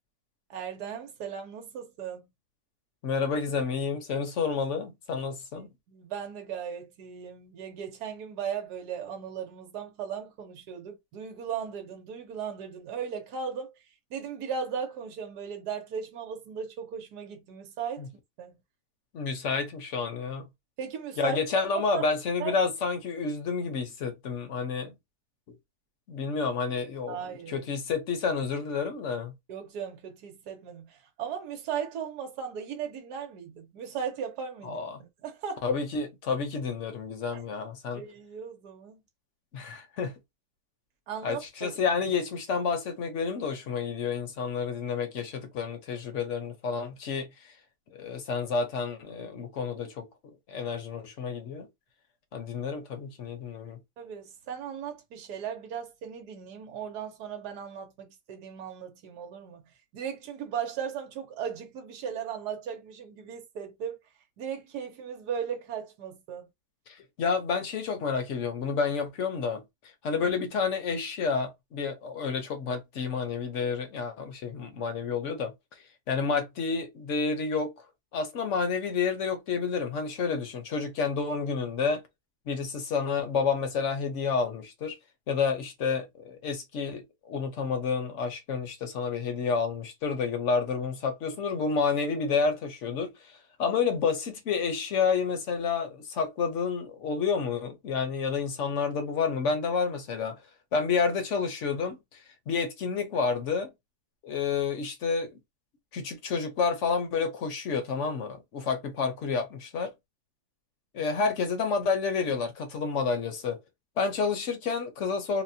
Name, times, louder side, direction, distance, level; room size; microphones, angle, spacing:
voice 1, 0.5-2.3 5.6-13.7 14.1-18.1 18.4-18.6 20.8-22.1 22.4-22.6 27.1-27.7 29.5-35.6 37.3-37.4 37.9-39.0 41.1-41.9 54.0-59.6 59.9-64.0 64.4-66.5, right 7 dB, 75° right, 1.4 m, -37 dB
voice 2, 3.0-5.7 18.0-18.1 19.1-20.5 21.2-24.9 26.1-29.3 34.6-35.0 35.6-38.0 39.5-40.1 41.2-47.5 47.9-50.1 50.5-51.7 52.3-53.8 66.9-69.6 70.0-75.5 76.1-77.7 78.1-82.0 82.5-85.0 85.3-100.4 100.7-102.2 102.5-103.7 104.2-105.3 105.9-109.9 110.9-113.6 114.0-115.4, left 5 dB, 55° left, 1.0 m, -30 dB
4.1 x 2.2 x 2.7 m
omnidirectional pair, 1.7 m